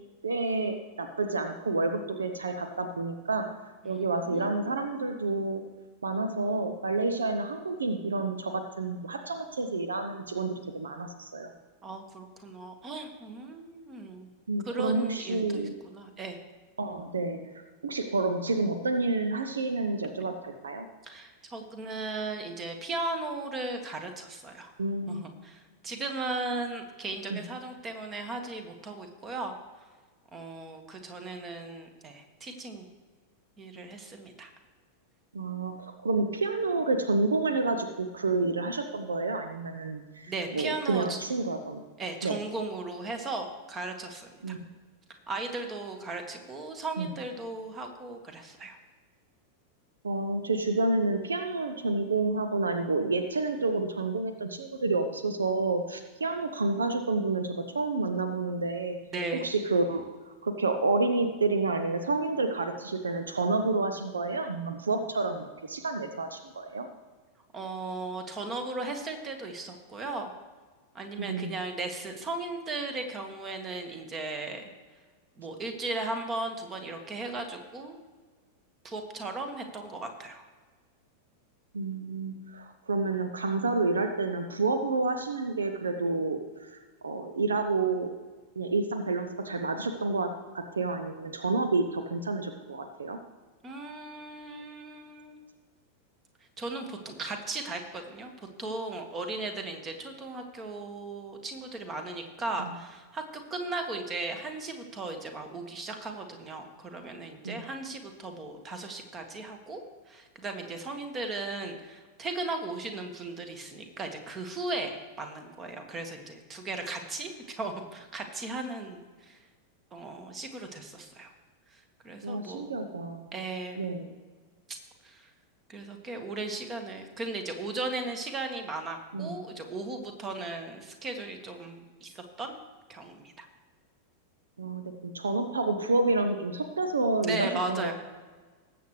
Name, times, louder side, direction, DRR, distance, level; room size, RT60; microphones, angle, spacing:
voice 1, 0.2-3.5 3.8-5.6 6.0-11.5 14.5-15.8 16.8-20.9 24.8-25.3 27.3-27.4 35.3-41.8 42.2-42.4 44.4-44.6 47.0-47.1 50.0-59.0 59.4-66.9 71.2-71.5 81.7-88.1 88.6-93.2 107.4-107.6 122.2-123.3 123.8-124.1 129.1-129.3 134.6-137.9, right 3 dB, 75° right, 7 dB, 0.8 m, -29 dB
voice 2, 3.8-4.9 11.8-14.3 14.6-16.4 21.0-24.7 25.1-29.5 30.3-32.8 33.6-34.5 40.3-41.2 42.0-44.6 45.1-48.8 59.1-59.5 67.5-70.3 70.9-74.7 75.4-78.0 78.8-80.4 93.6-95.4 96.6-98.3 98.6-109.8 110.1-119.4 119.9-121.3 121.7-122.7 123.3-124.0 124.7-124.8 125.0-125.3 125.7-132.6 132.9-133.5 137.2-137.9, right 2 dB, 25° right, 6 dB, 1.7 m, -37 dB
19.5 x 7.8 x 3.2 m, 1.4 s
figure-of-eight pair, 90°, 0 cm